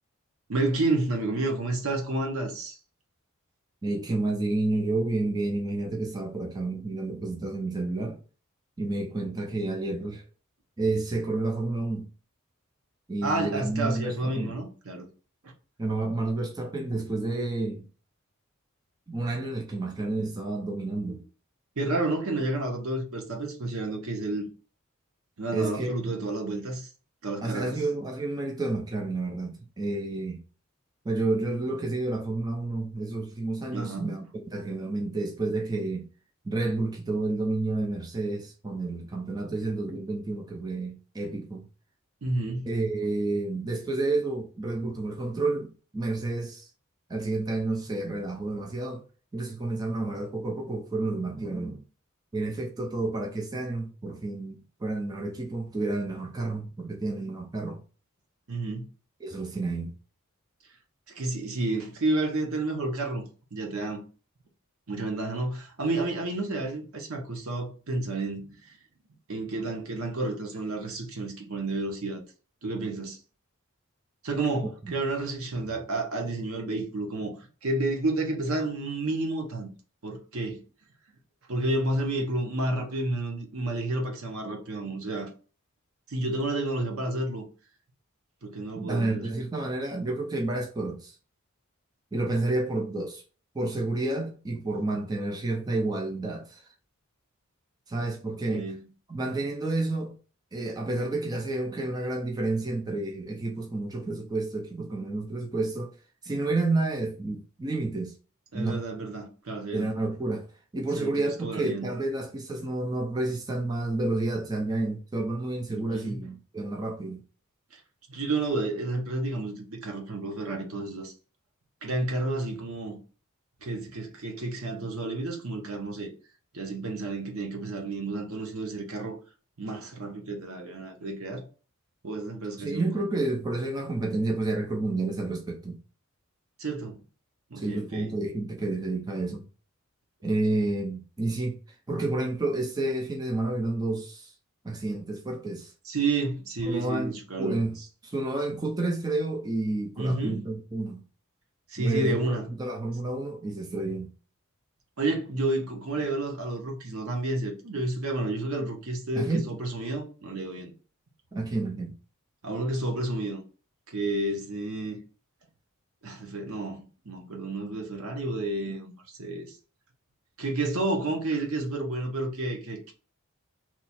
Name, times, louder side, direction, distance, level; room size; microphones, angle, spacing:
voice 1, 0.5-2.8 13.2-15.1 15.4-15.5 21.8-24.5 25.4-26.9 27.2-27.8 33.7-34.1 42.2-42.7 58.5-58.8 61.1-63.2 63.5-64.0 64.9-68.7 69.3-72.2 72.6-73.2 74.2-77.4 77.6-79.7 80.0-80.6 81.5-85.3 86.1-87.4 88.4-89.3 98.5-98.8 108.5-109.9 111.0-111.9 115.7-116.2 118.1-121.1 121.8-123.0 123.6-126.1 126.5-129.2 129.6-131.4 132.0-132.9 136.6-137.0 137.5-138.1 145.9-147.6 150.0-150.4 151.7-152.5 155.0-160.7 162.4-163.4 163.9-165.0 166.0-169.6 170.4-172.9, right 2 dB, 75° right, 0.9 m, -30 dB
voice 2, 3.8-8.2 8.8-10.2 10.8-12.1 13.1-14.6 15.8-17.9 19.1-21.2 25.5-26.1 27.4-30.4 31.1-36.1 36.4-41.7 42.7-46.7 47.1-49.0 49.3-51.8 52.3-57.8 59.2-59.9 88.7-91.1 92.1-93.2 93.5-96.6 97.9-98.7 99.1-100.1 100.5-105.9 106.2-108.1 108.5-108.8 109.7-110.5 110.7-117.2 132.6-135.8 137.6-139.4 140.2-141.6 141.9-144.3 144.6-145.7 146.6-147.8 148.0-151.0 151.8-154.1 159.2-159.5 161.3-161.9, right 2 dB, 15° right, 0.4 m, -30 dB
3.0 x 2.4 x 4.1 m
head